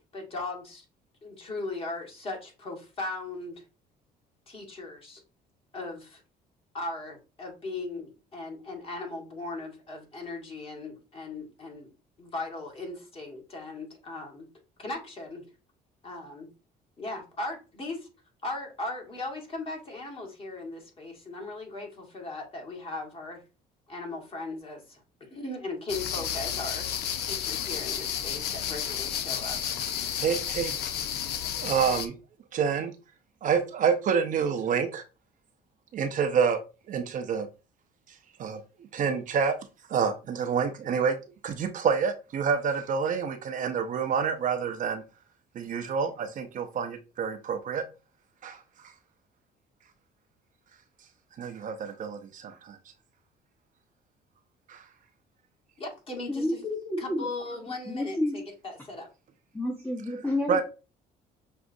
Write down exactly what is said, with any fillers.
but dogs truly are such profound teachers of our of being an, an animal born of, of energy and and and vital instinct and um, connection. Um, yeah, our these are our we always come back to animals here in this space, and I'm really grateful for that. That we have our animal friends as and kinfolk as our teachers here in this space that regularly show up. Hey, hey, um, Jen, I've I've put a new link into the into the uh, pinned chat uh, into the link. Anyway, could you play it? Do you have that ability, and we can end the room on it rather than the usual? I think you'll find it very appropriate. I know you have that ability sometimes. Yep, give me just a couple, one minute to get that set up. Right.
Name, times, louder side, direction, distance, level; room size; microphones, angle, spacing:
voice 1, 0.1-0.8 1.2-3.6 4.5-5.2 5.7-6.2 6.7-11.9 12.2-14.5 14.8-15.4 16.0-16.5 17.0-18.1 18.4-23.4 23.9-25.0 25.3-26.9 27.2-29.6 55.8-56.4 57.0-59.1, left 2 dB, 35° left, 1.5 m, -38 dB
sound 1, 25.9-32.1, left 9 dB, 75° left, 0.5 m, -32 dB
voice 2, 30.2-30.8 31.6-32.2 32.5-32.9 33.4-35.0 35.9-36.6 36.9-37.5 38.4-38.6 38.9-39.6 39.9-41.2 41.4-45.0 45.5-47.9 48.4-48.6 51.4-52.8 54.7-54.8 60.5-60.6, right 6 dB, 50° right, 0.6 m, -28 dB
voice 3, 56.3-57.3 57.9-58.4 59.5-60.6, left 1 dB, 10° left, 0.8 m, -30 dB
6.1 x 2.5 x 2.6 m
cardioid pair, 110°, 17 cm